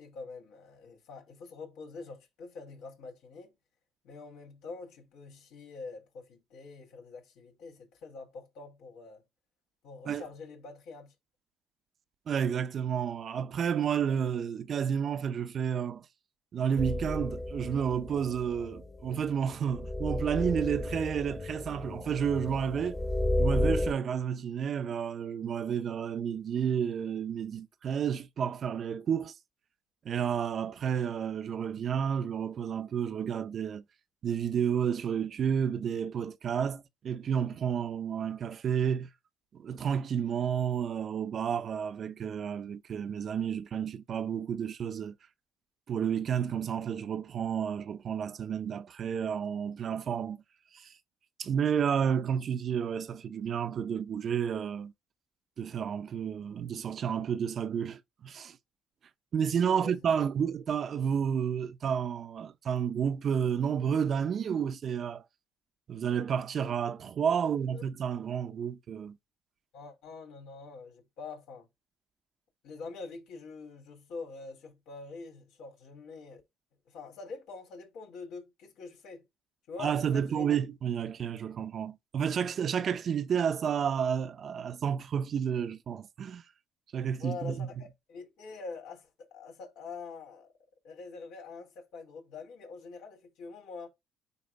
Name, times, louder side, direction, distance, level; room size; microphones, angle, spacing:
voice 1, 0.0-3.5 4.0-9.2 9.8-11.1 59.7-59.9 60.2-60.3 67.4-67.8 69.7-71.7 72.6-76.4 76.9-79.2 79.7-80.5 87.2-90.5 90.8-93.9, left 4 dB, 80° left, 4.4 m, -45 dB
voice 2, 12.3-16.0 16.5-23.0 23.4-29.3 30.0-33.8 34.2-39.1 39.5-45.1 45.9-50.4 50.7-50.9 51.4-54.9 55.6-58.6 59.3-65.2 65.9-69.2 79.8-86.4 86.9-87.7, right 7 dB, 55° right, 0.8 m, -31 dB
sound 1, 16.8-23.9, left 1 dB, 20° left, 1.5 m, -32 dB
9.7 x 3.2 x 4.4 m
supercardioid pair, 80°, 0 cm